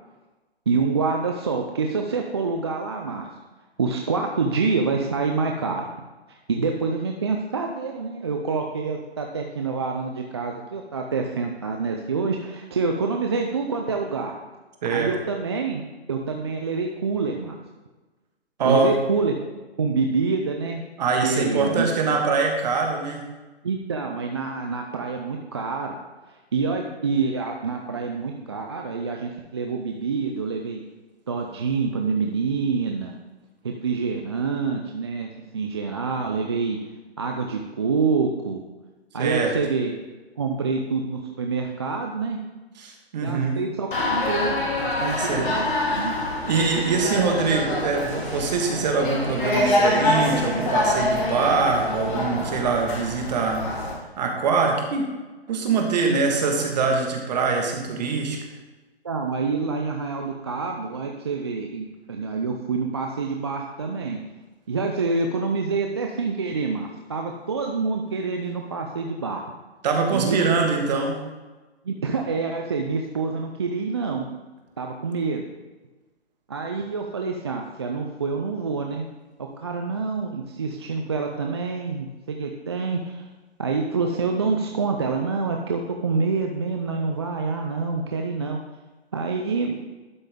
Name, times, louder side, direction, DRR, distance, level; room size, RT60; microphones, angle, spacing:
voice 1, 0.7-3.3 3.8-5.9 6.3-14.3 14.9-15.8 16.1-17.6 18.6-19.4 19.8-20.8 21.2-21.9 23.6-26.0 26.3-30.8 31.3-33.2 33.6-36.8 37.2-38.6 39.1-39.9 40.4-42.4 43.2-44.6 45.0-46.2 56.0-56.4 59.0-64.2 64.7-69.4 70.1-70.4 71.8-74.3 74.8-75.5 76.5-79.1 79.4-83.3 83.6-88.6 89.1-89.8, right 4 dB, 25° right, 2 dB, 0.4 m, -27 dB
voice 2, 18.6-19.0 21.0-23.2 39.2-39.5 42.8-43.6 44.9-45.5 46.5-53.6 54.2-55.1 55.5-58.4 69.8-71.2, right 4 dB, 40° right, 2 dB, 1.6 m, -23 dB
sound 1, 43.9-53.9, left 1 dB, 50° left, 2.3 m, -25 dB
11.5 x 5.5 x 3.6 m, 1.2 s
hypercardioid pair, 145°, 32 cm